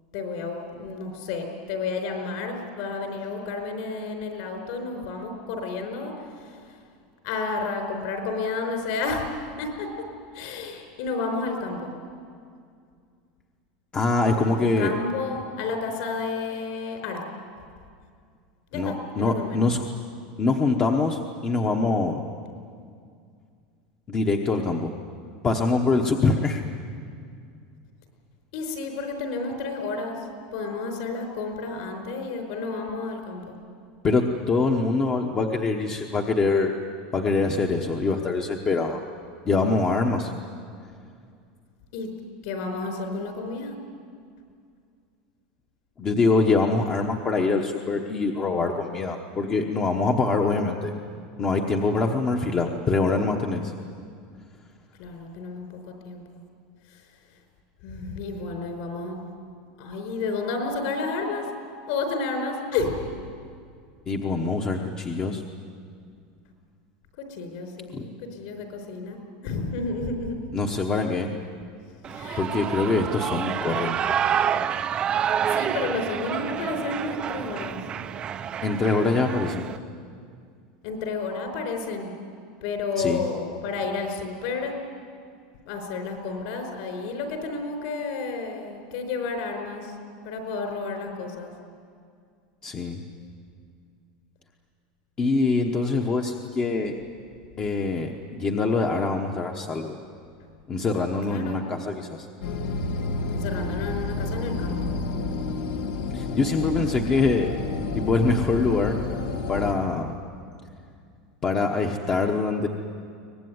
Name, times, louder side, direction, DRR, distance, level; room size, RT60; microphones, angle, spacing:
voice 1, 0.1-6.6 7.2-9.9 10.3-11.9 14.5-17.2 18.7-19.7 28.5-30.2 30.5-33.6 41.9-42.1 42.4-43.8 55.0-55.8 56.0-56.2 56.9-57.0 57.8-59.2 59.8-61.4 61.9-63.0 67.2-70.5 72.1-72.4 75.5-77.8 80.8-82.1 82.6-84.7 85.6-89.9 90.2-91.5 101.3-101.7 103.3-105.0, left 4 dB, 55° left, 4 dB, 4.8 m, -31 dB
voice 2, 13.9-14.9 18.7-19.9 20.4-22.2 24.1-24.9 25.4-26.6 34.0-36.7 37.1-39.0 39.4-40.3 46.0-50.9 51.4-53.7 64.1-65.4 67.9-68.1 70.5-71.3 72.4-74.0 78.6-79.7 83.0-83.2 92.6-93.0 95.2-97.0 97.6-100.0 100.7-102.3 106.1-107.5 107.9-109.0 109.5-110.2 111.4-112.7, left 3 dB, 20° left, 3 dB, 1.0 m, -24 dB
Shout / Cheering, 72.0-79.8, right 8 dB, 20° right, 0.5 m, -28 dB
sound 1, 102.4-109.7, left 3 dB, 80° left, 2.0 m, -30 dB
23.5 x 19.0 x 9.5 m, 2.2 s
supercardioid pair, 175°, 4 cm